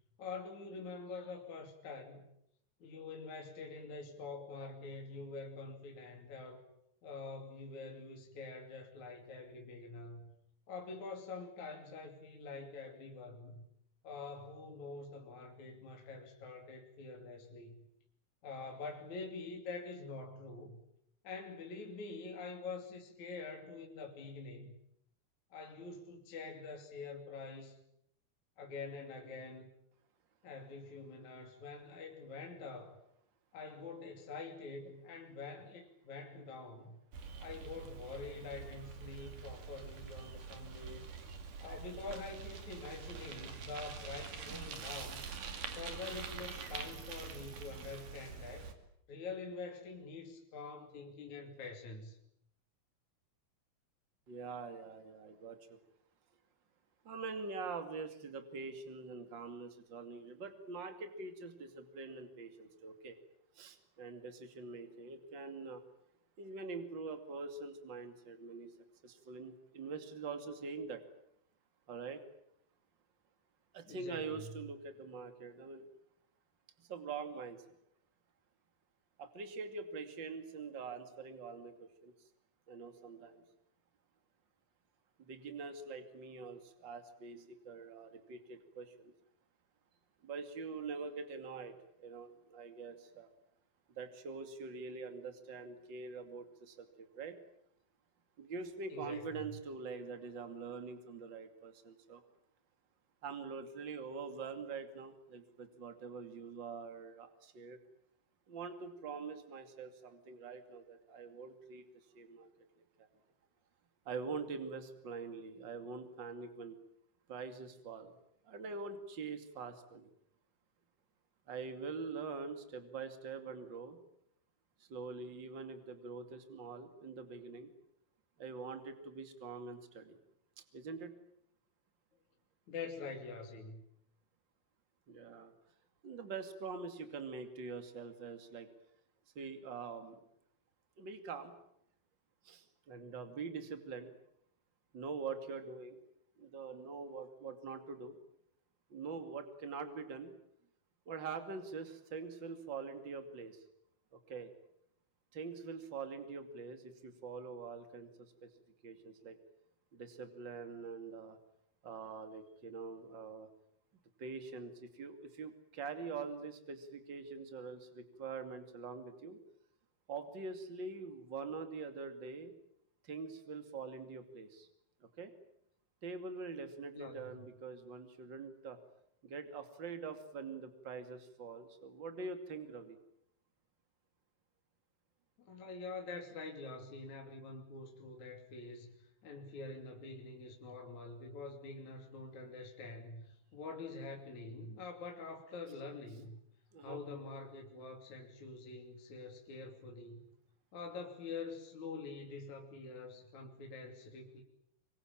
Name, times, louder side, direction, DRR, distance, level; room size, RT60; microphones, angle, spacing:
voice 1, 0.2-2.3 2.8-6.6 7.0-10.3 10.7-13.6 14.0-17.8 18.4-20.8 21.2-24.7 25.5-27.8 28.6-29.7 30.4-33.0 33.5-37.0 37.4-41.1 41.6-45.3 45.7-48.7 49.1-52.2 73.9-74.5 98.9-99.6 132.7-133.8 176.9-177.4 185.4-188.9 189.2-196.4 196.8-200.2 200.7-204.4, left 4 dB, 50° left, 2 dB, 3.9 m, -46 dB
Bicycle, 37.1-48.7, right 5 dB, 55° right, 3.8 m, -46 dB
voice 2, 54.3-55.8 57.0-63.2 63.5-65.8 66.4-68.7 69.0-71.0 71.9-72.2 73.7-75.9 76.8-77.6 79.2-82.1 82.7-83.4 85.2-89.1 90.2-93.3 94.0-97.4 98.4-102.2 103.2-107.8 108.5-111.8 112.1-112.5 114.0-116.8 117.3-118.1 118.4-120.1 121.5-124.0 124.8-127.7 128.4-130.2 130.7-131.1 135.1-135.5 136.0-138.7 139.3-140.2 141.0-141.5 142.4-144.1 144.9-146.0 146.4-148.2 148.9-150.3 151.1-153.6 154.1-154.5 155.3-158.5 158.8-159.4 159.9-161.4 161.8-163.5 164.2-169.4 170.1-172.5 173.0-174.7 175.2-175.3 176.0-178.8 179.2-183.0 196.7-197.0, right 4 dB, 30° right, 8 dB, 2.7 m, -44 dB
25.5 x 24.5 x 8.9 m, 0.73 s
omnidirectional pair, 4.6 m